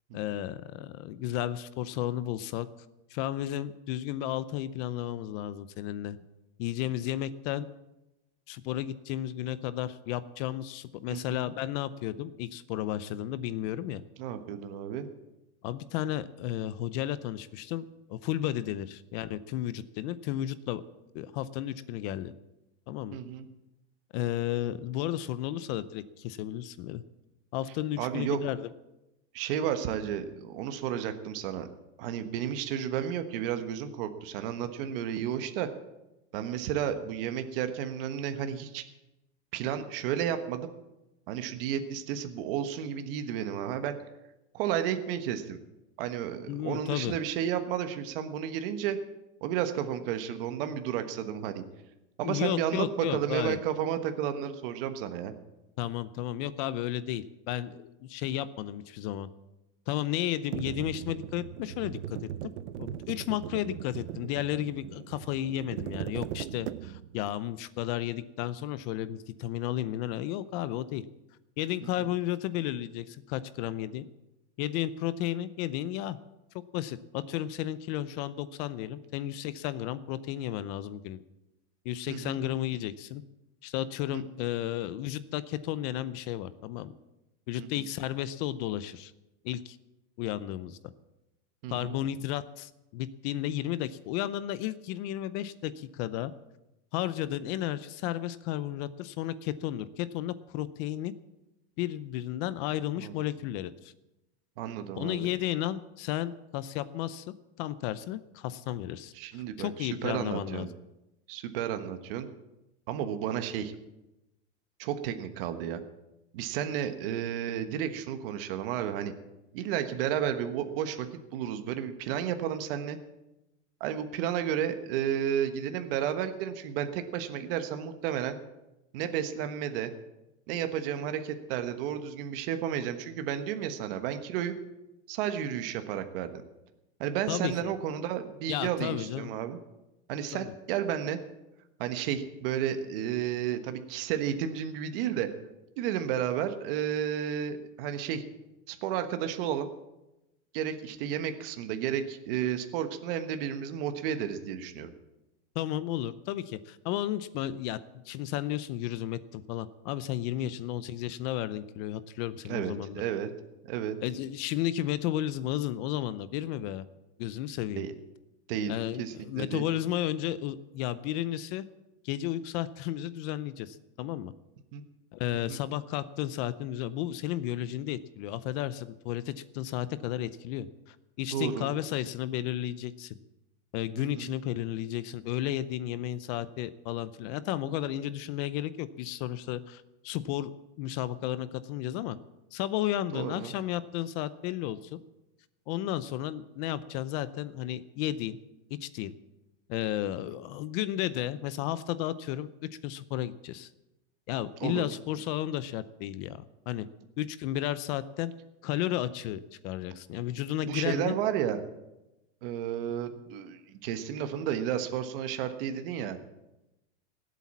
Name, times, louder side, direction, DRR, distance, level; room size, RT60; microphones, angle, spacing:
voice 1, 0.1-2.7 3.1-6.2 6.6-7.7 8.5-14.0 15.6-20.8 21.1-22.3 22.9-23.2 24.1-27.0 27.5-28.7 46.5-47.1 52.2-53.6 55.8-59.3 59.9-62.5 62.8-71.0 71.6-74.0 74.6-76.2 76.7-81.2 81.8-83.2 83.6-86.9 87.5-89.1 89.4-89.8 90.2-90.8 91.7-96.3 96.9-101.1 101.8-103.9 104.9-109.1 109.6-110.7 137.3-137.7 138.5-139.3 140.3-140.5 155.6-157.8 158.0-163.0 164.0-166.9 167.2-167.8 168.7-171.7 172.0-174.3 175.1-183.2 183.7-190.5 190.8-192.2 192.5-195.0 195.7-198.4 198.7-199.1 199.7-202.5 202.8-203.7 204.3-206.9 207.2-208.3 208.6-211.2, left 13 dB, 35° left, 16 dB, 0.6 m, -33 dB
voice 2, 11.1-11.5 14.2-15.1 23.1-23.5 28.0-28.4 29.3-31.7 32.0-35.7 36.3-38.8 39.5-40.7 41.3-44.0 44.5-45.6 46.0-49.0 49.4-51.6 52.2-55.3 82.1-82.4 84.1-84.2 87.6-87.8 91.6-92.0 103.0-103.2 104.6-105.3 109.1-110.7 111.3-112.3 112.9-113.7 114.8-115.8 116.3-119.1 119.5-121.1 121.3-123.0 123.8-128.4 128.9-129.9 130.5-134.5 135.1-136.3 137.0-139.6 140.1-141.2 141.8-145.3 145.8-148.2 148.7-149.7 150.5-154.9 160.4-160.5 162.5-163.3 163.7-164.0 167.8-167.9 168.5-168.7 169.0-169.6 174.7-174.9 175.5-175.6 181.3-181.7 184.0-184.3 193.1-193.5 204.6-204.8 210.6-211.6 212.4-216.2, right 9 dB, 50° right, 8 dB, 1.3 m, -32 dB
sound 1, 60.5-67.2, right 11 dB, 80° right, 0.8 m, -39 dB
18.0 x 8.2 x 7.4 m, 0.96 s
supercardioid pair, 155°, 35 cm